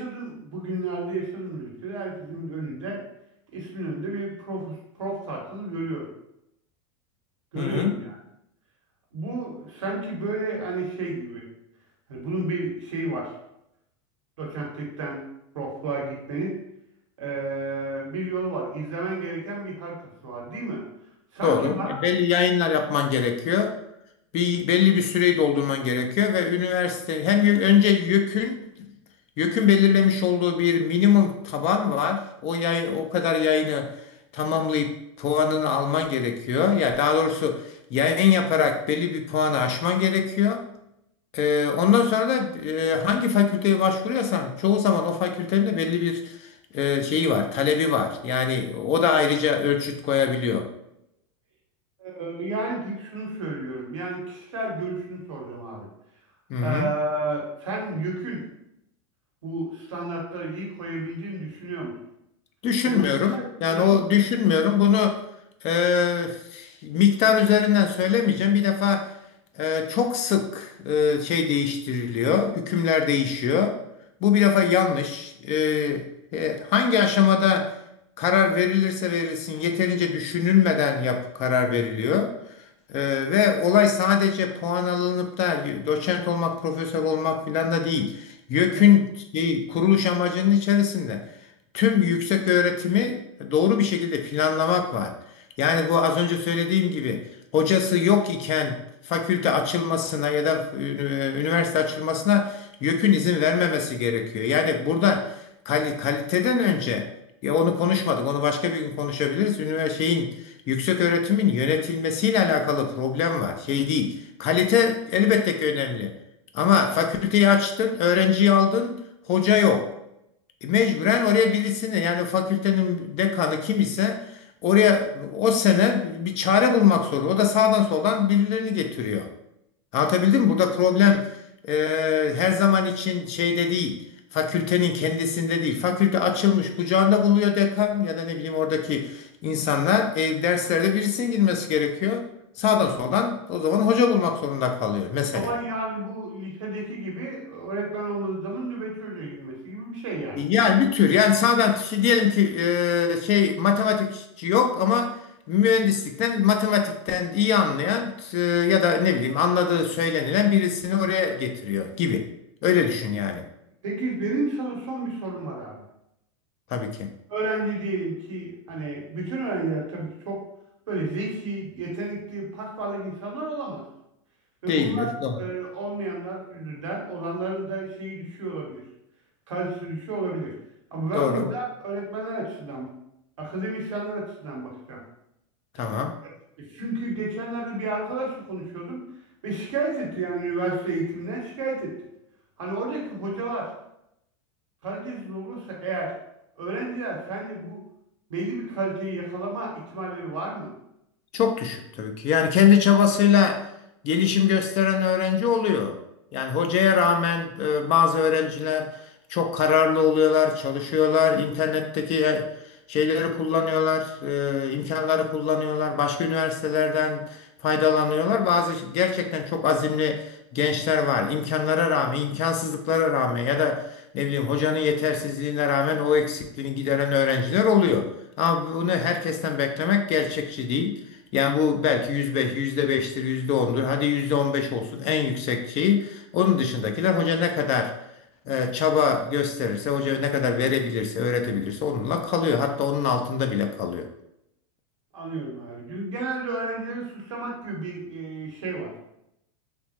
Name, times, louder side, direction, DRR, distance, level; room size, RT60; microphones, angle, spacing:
voice 1, 0.0-3.0 3.5-6.1 7.5-8.2 9.1-11.4 12.1-13.3 14.4-15.2 15.5-16.6 17.2-20.0 20.2-20.8 21.3-22.0 52.0-55.9 56.6-58.4 59.4-61.9 62.8-63.9 88.7-88.8 145.3-150.5 163.8-165.8 167.3-170.4 170.9-173.8 174.6-178.8 179.5-180.5 180.9-182.9 183.4-185.0 186.6-189.1 189.4-192.0 192.6-193.7 194.8-196.1 196.6-197.8 198.3-200.7 245.1-249.0, right 2 dB, 85° right, -1 dB, 1.0 m, -31 dB
voice 2, 7.6-7.9 21.4-23.8 24.3-28.5 29.4-33.9 34.3-40.7 41.3-46.5 46.7-50.7 56.5-56.9 62.6-65.2 65.6-69.1 69.6-73.7 74.2-76.0 76.3-77.7 78.2-82.3 82.9-91.2 91.7-95.1 95.6-97.2 97.5-98.8 99.1-105.3 105.7-107.1 107.4-116.1 116.5-119.0 119.3-119.9 120.6-124.3 124.6-129.3 129.9-131.4 131.7-134.0 134.3-142.3 142.6-145.5 150.3-155.1 155.5-162.3 162.6-163.4 166.7-167.1 174.7-175.3 181.1-181.4 185.8-186.1 201.3-203.6 204.0-206.0 206.3-208.9 209.3-212.5 212.9-228.1 228.4-230.9 231.3-237.9 238.5-244.1, left 8 dB, 45° left, 6 dB, 0.5 m, -22 dB
3.3 x 2.0 x 3.0 m, 0.80 s
hypercardioid pair, 105°, 16 cm